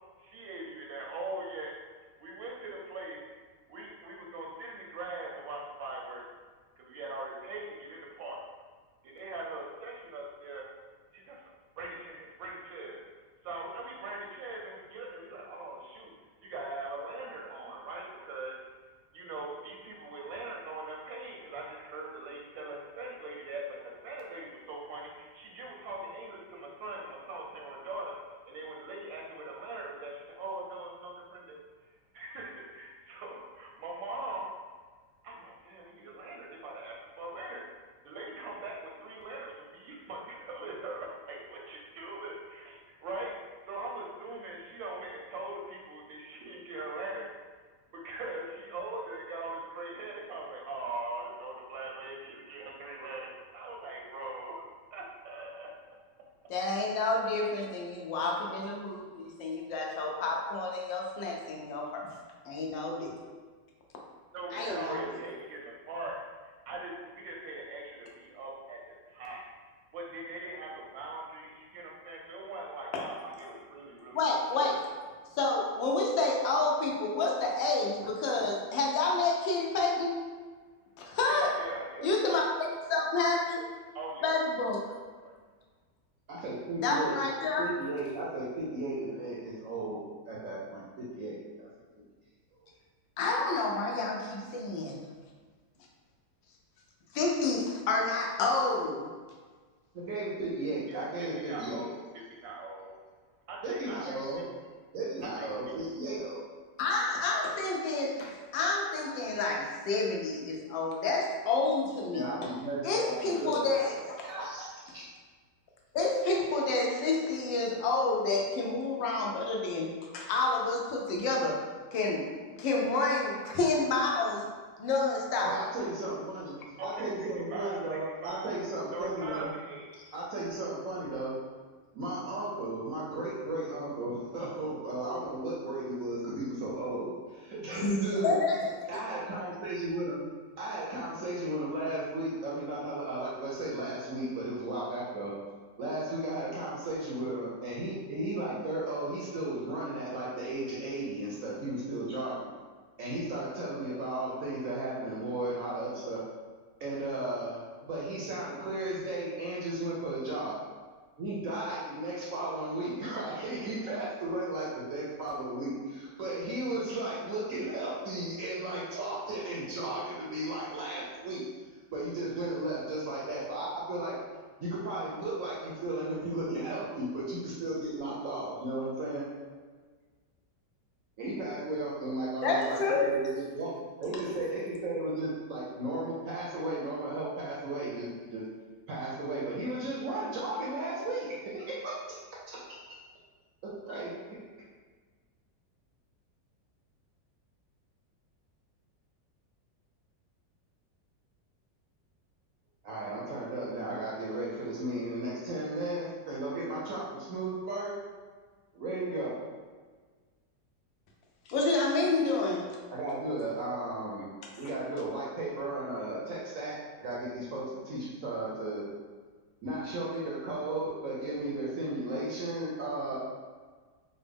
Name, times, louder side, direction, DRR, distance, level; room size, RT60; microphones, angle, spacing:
voice 1, 0.2-1.7 2.2-3.2 3.7-6.2 6.8-8.4 9.0-10.7 11.1-11.4 11.8-13.0 13.4-16.1 16.4-18.5 19.1-28.2 28.5-31.6 32.1-34.5 35.2-37.6 38.0-47.3 47.9-55.7 57.4-57.5 64.3-66.2 66.4-69.4 69.9-74.8 81.2-82.1 83.9-84.4 84.6-85.0 85.2-85.3 100.9-102.0 102.4-103.0 103.5-104.4 105.2-105.6 126.8-128.6 128.9-130.0, right 2 dB, 90° right, 0 dB, 1.4 m, -41 dB
voice 2, 56.5-62.0 62.5-63.1 64.5-65.0 72.9-73.0 74.1-74.8 75.4-80.1 81.0-81.5 82.0-83.6 84.2-84.8 86.8-87.6 93.2-95.0 97.1-99.1 106.8-112.5 112.8-114.3 115.9-119.9 120.1-121.6 121.9-122.3 122.6-124.4 124.8-125.5 137.7-138.6 182.4-183.1 211.5-212.7, left 3 dB, 90° left, 0 dB, 1.4 m, -29 dB
voice 3, 86.3-87.2 87.6-90.0 90.3-91.7 99.9-101.8 103.6-104.4 104.9-106.4 112.1-113.6 113.9-115.0 125.4-129.5 130.1-131.4 131.9-138.4 138.9-140.2 140.6-145.3 145.8-152.4 153.0-156.2 156.8-157.6 157.9-160.6 161.2-171.4 171.9-174.2 174.6-179.2 181.2-183.7 184.0-188.4 188.9-192.2 192.5-192.6 193.9-194.1 202.8-207.9 208.7-209.3 212.9-214.2 214.5-216.7 217.0-218.9 219.6-223.2, right 2 dB, 70° right, -5 dB, 0.8 m, -35 dB
4.0 x 2.1 x 3.4 m, 1.5 s
omnidirectional pair, 2.0 m